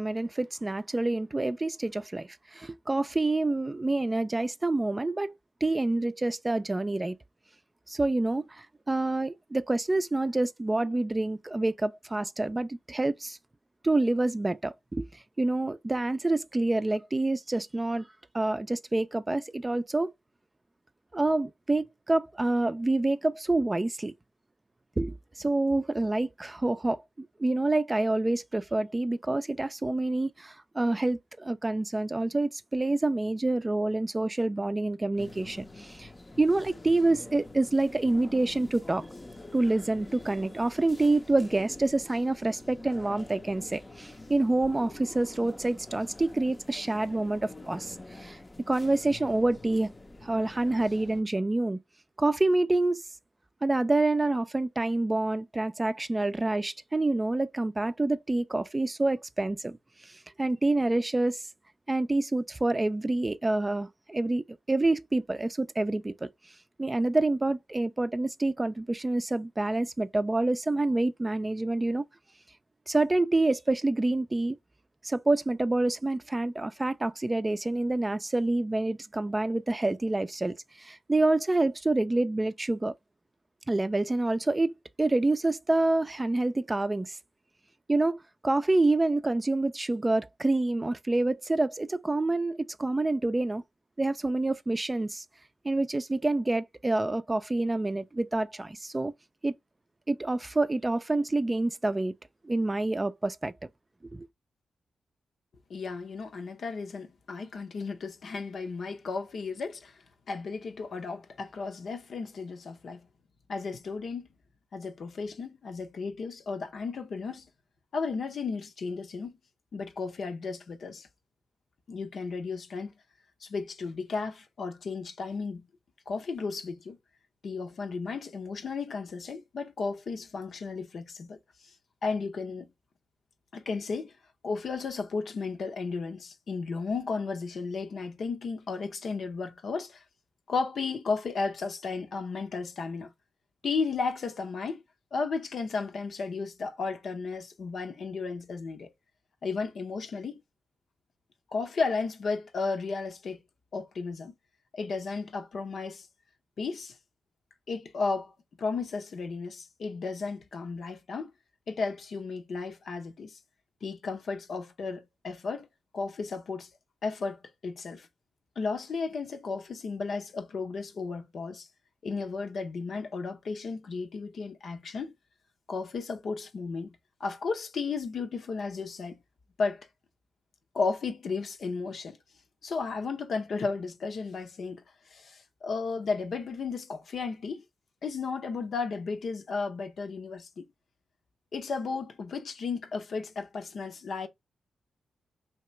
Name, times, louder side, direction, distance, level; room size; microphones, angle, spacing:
voice 1, 0.0-5.3 5.6-7.2 7.9-13.4 13.8-15.1 15.4-18.0 18.3-20.1 21.1-24.1 25.0-36.1 36.4-39.0 39.5-48.4 48.7-49.9 50.2-51.8 52.2-53.0 53.6-59.8 60.0-61.4 61.9-66.3 66.8-72.0 72.9-74.6 75.0-82.9 83.7-84.7 85.0-87.2 87.9-93.6 94.0-95.2 95.6-99.1 99.4-99.5 100.1-102.1 102.4-103.5 104.1-104.3, right 2 dB, 25° right, 0.4 m, -27 dB
sound 1, 35.2-51.2, left 2 dB, 30° left, 0.6 m, -46 dB
voice 2, 105.7-113.1 113.5-114.3 114.7-117.5 117.9-119.3 119.7-121.1 121.9-122.9 123.4-125.6 126.1-127.0 127.4-131.4 132.0-132.7 133.5-134.1 134.4-140.0 140.5-143.1 143.6-144.8 145.1-148.9 149.4-150.4 151.5-153.4 153.7-154.3 154.7-156.1 156.6-157.0 157.7-158.3 158.6-161.3 161.7-163.4 163.8-165.7 165.9-166.7 167.0-168.1 168.6-171.7 172.0-175.1 175.7-179.2 179.6-179.9 180.7-182.2 182.6-184.8 185.1-187.6 188.0-190.7 191.5-194.3, left 4 dB, 70° left, 0.7 m, -34 dB
2.9 x 2.9 x 4.3 m
supercardioid pair, 40°, 0 cm